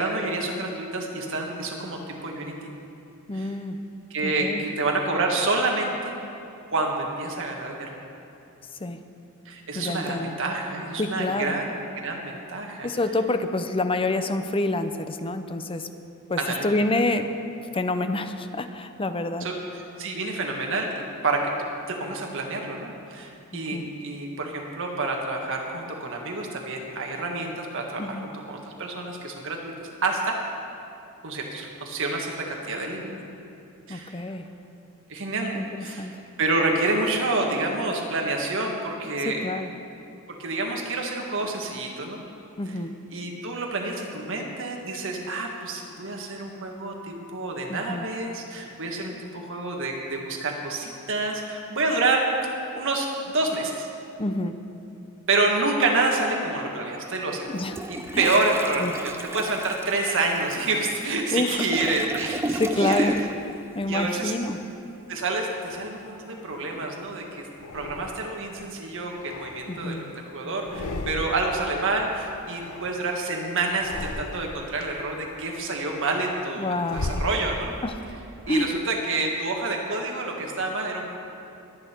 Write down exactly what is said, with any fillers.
la mayoría son gratuitas y están y son como tipo Unity, Mm, que que okey. te van a cobrar solamente cuando empieza a agarrar terreno. Sí, Esa es ya una gran entiendo. ventaja, es Sí, una claro. gran, gran Y ventaja. sobre todo porque, pues, la mayoría son freelancers, ¿no? Entonces, pues, esto Ándale. viene fenomenal, la verdad. So sí, viene fenomenal para que tú te pongas a planearlo, ¿no? Sí. Y y, por ejemplo, para trabajar junto con amigos también hay herramientas para trabajar Ujú. junto con otras personas que son gratuitas hasta un cierto o sea, una cierta cantidad de límite. Okey. Qué Qué genial. interesante. Pero requiere mucho, digamos, planeación Sí, claro. porque porque, digamos, quiero hacer un juego sencillito, ¿no? Ujú. Y tú lo planeas en tu mente, dices: "Ah, pues voy a hacer un juego tipo de Ujú. naves, voy a hacer un tipo juego de de buscar cositas, voy a durar unos dos meses". Ujú. Pero nunca nada sale como lo planeaste, lo hacemos. Y peor, Sí. te puedes aventar tres años si Uf, quieres, si sí, claro, quieres. me Y a veces imagino. te sales te salen un montón de problemas, ¿no? De que programaste algo bien sencillo, que el movimiento Ujú. del del jugador, pero algo sale mal y puedes durar semanas intentando encontrar el error de qué salió mal en tu en tu Guau. desarrollo, ¿no? Y resulta que tu hoja de código lo que estaba mal era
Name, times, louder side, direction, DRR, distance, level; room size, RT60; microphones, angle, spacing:
voice 1, 0.0-2.5 3.3-3.5 4.1-6.1 6.7-7.9 9.5-11.7 12.0-12.9 16.4-16.7 19.4-28.2 28.5-30.4 31.2-33.4 33.9-34.2 35.1-36.1 36.4-39.4 40.4-42.2 43.1-52.3 52.7-53.1 53.3-53.9 55.3-57.6 57.9-63.2 63.9-64.3 65.1-67.5 67.7-77.7 78.5-81.2, right 2 dB, 60° right, 1 dB, 1.8 m, -28 dB
voice 2, 3.3-3.8 4.2-4.6 8.8-9.0 9.7-10.3 11.0-11.6 12.8-15.9 16.3-17.3 17.7-19.5 23.5-23.9 28.0-28.3 33.9-34.5 35.5-36.1 39.2-39.7 42.6-42.9 47.7-48.1 54.2-54.5 57.5-57.8 58.1-58.3 58.8-58.9 61.3-61.6 62.6-63.1 63.7-64.6 69.7-70.0 76.6-77.0 77.8-77.9 78.5-78.7, left 2 dB, 25° left, 8 dB, 0.7 m, -27 dB
Toilet flush, 57.5-63.5 63.8-64.1, right 1 dB, 10° right, 0.5 m, -33 dB
sound 1, 65.7-66.9 67.5-68.5 69.0-70.2 70.5-71.7 71.9-73.3 73.7-74.7 75.2-77.9, left 2 dB, 80° left, 0.9 m, -37 dB
21.0 x 8.7 x 4.6 m, 2.8 s
head